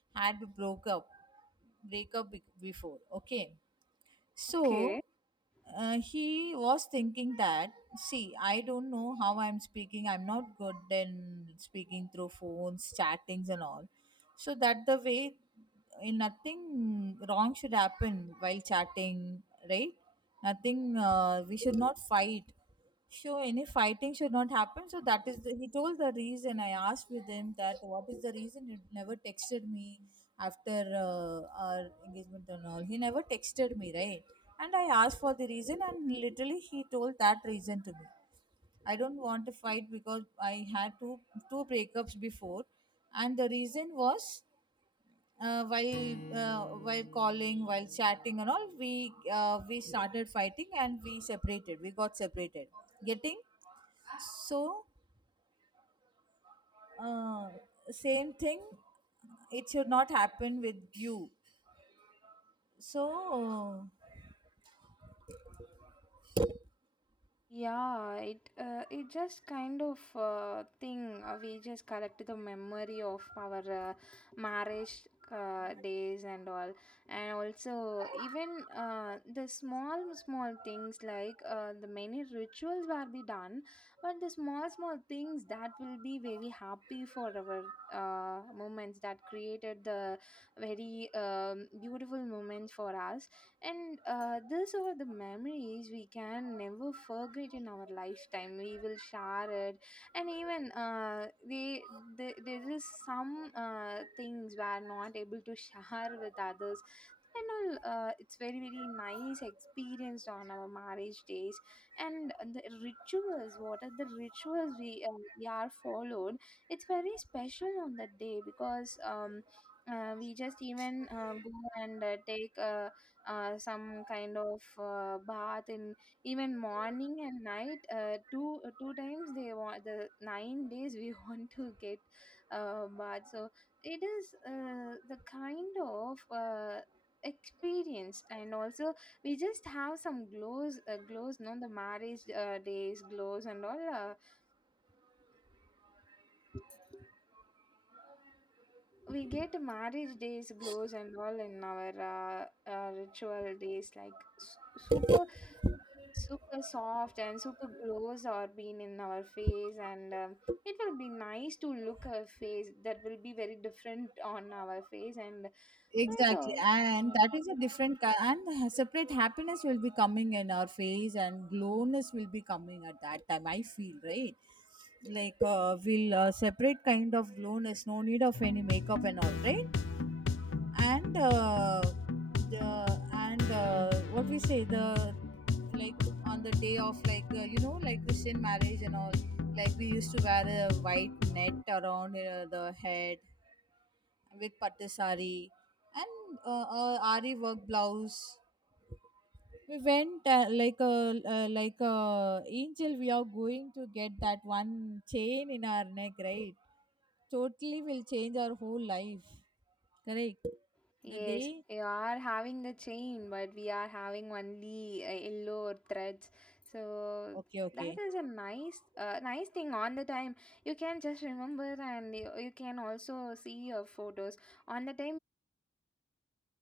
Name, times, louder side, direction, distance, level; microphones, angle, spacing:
voice 1, 0.1-1.1 1.8-3.6 4.4-4.9 5.7-13.9 14.4-15.3 15.9-19.9 20.4-22.4 23.1-30.1 30.4-34.2 34.6-38.2 38.8-42.6 43.1-44.4 45.4-54.8 56.5-58.8 59.2-61.3 62.2-62.4 62.8-64.3 65.0-65.9 66.4-66.6 71.2-71.4 77.2-77.3 78.0-78.4 78.7-79.2 80.7-80.9 85.5-85.7 87.5-87.8 96.4-96.6 101.8-101.9 106.0-106.3 108.8-109.4 121.2-121.3 127.7-127.8 147.9-148.2 150.6-150.7 154.1-154.2 154.5-155.3 155.6-156.7 157.2-157.3 160.5-160.6 161.8-161.9 165.9-174.3 174.8-180.0 180.6-182.0 182.3-185.2 185.7-189.2 189.5-193.2 193.5-193.6 194.3-195.5 195.9-198.3 199.7-206.5 207.3-209.4 210.1-210.6 211.1-211.6 217.3-218.0, right 2 dB, 25° right, 1.6 m, -34 dB
voice 2, 4.6-5.0 67.5-133.5 133.8-136.8 137.2-137.4 137.6-144.3 146.5-146.6 146.9-147.1 149.0-155.2 156.2-160.4 160.7-165.8 166.1-166.6 166.9-167.2 211.0-217.4 217.7-225.2, left 1 dB, 5° left, 1.8 m, -41 dB
Acoustic guitar / Strum, 45.9-49.2, left 1 dB, 45° left, 2.6 m, -50 dB
sound 1, 178.3-191.6, left 4 dB, 80° left, 0.6 m, -35 dB
head